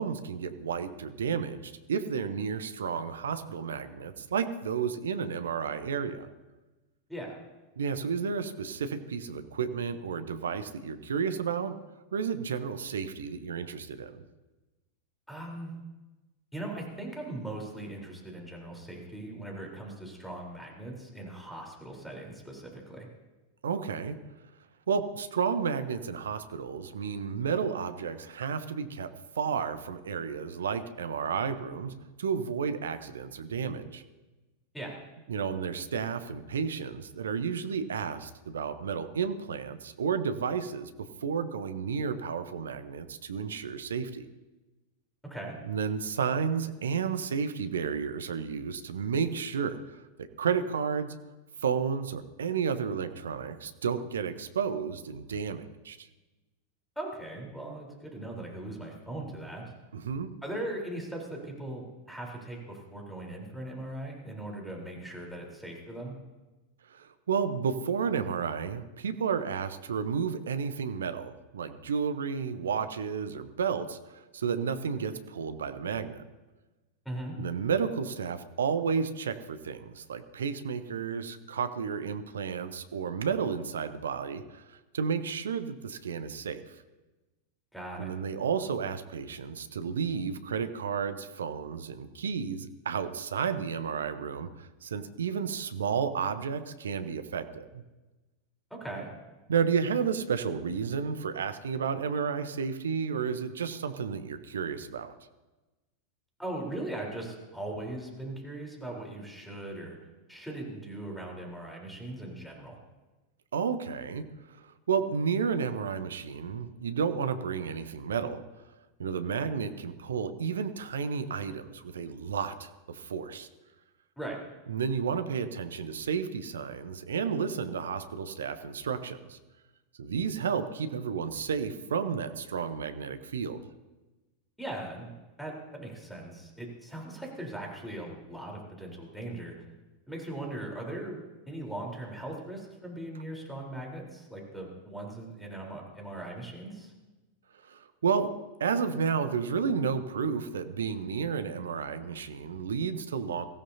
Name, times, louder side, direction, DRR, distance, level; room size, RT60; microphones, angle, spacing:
voice 1, 0.0-6.3 7.8-11.7 12.1-14.2 23.6-24.2 24.9-29.1 29.3-34.0 35.3-40.9 41.2-44.3 45.6-51.1 51.6-56.1 59.9-60.3 66.9-76.2 77.4-86.8 88.0-97.8 99.5-105.1 113.5-118.4 119.0-123.5 124.7-129.4 130.0-133.7 147.5-148.3 148.6-153.4, right 6 dB, 65° right, 10 dB, 0.9 m, -32 dB
voice 2, 15.3-15.7 16.5-23.1 34.7-35.0 45.2-45.6 57.0-59.7 60.4-66.2 77.0-77.4 87.7-88.1 98.8-99.1 106.4-110.0 110.3-112.8 124.2-124.4 134.6-135.1 135.4-139.6 140.1-141.2 141.5-146.9, right 1 dB, ahead, -1 dB, 4.0 m, -39 dB
23.0 x 15.5 x 2.8 m, 1.1 s
figure-of-eight pair, 90°, 0 cm